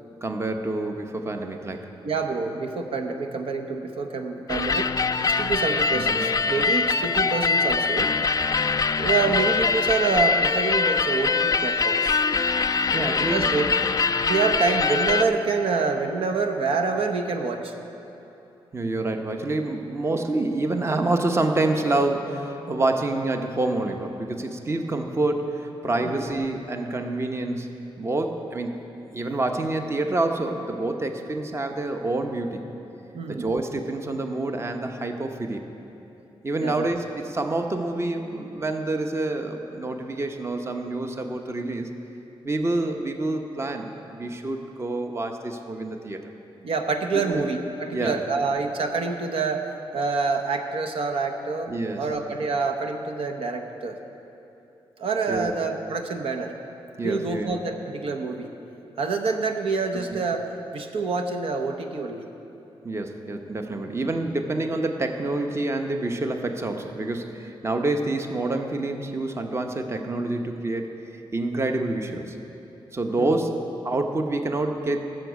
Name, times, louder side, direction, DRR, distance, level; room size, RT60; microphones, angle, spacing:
voice 1, 0.2-1.9 6.0-6.2 12.9-13.6 18.7-27.7 28.0-28.8 29.1-32.6 33.3-35.7 36.4-41.9 42.4-46.2 47.1-47.5 47.9-48.2 51.7-52.1 55.3-55.5 57.0-57.5 62.8-70.9 71.3-72.4 72.9-75.0, right 2 dB, 30° right, 5 dB, 0.8 m, -27 dB
voice 2, 2.0-4.9 5.2-8.1 9.0-12.2 13.2-13.7 14.2-17.7 26.0-26.2 33.1-33.5 36.6-36.8 46.6-49.6 49.9-51.7 52.0-54.0 55.0-56.5 57.0-58.5 59.0-60.5 60.7-62.3 73.2-73.3, right 4 dB, 80° right, 4 dB, 0.9 m, -27 dB
sound 1, 4.5-15.2, left 4 dB, 40° left, 0.4 m, -23 dB
13.5 x 6.4 x 8.1 m, 2.9 s
cardioid pair, 90°, 10 cm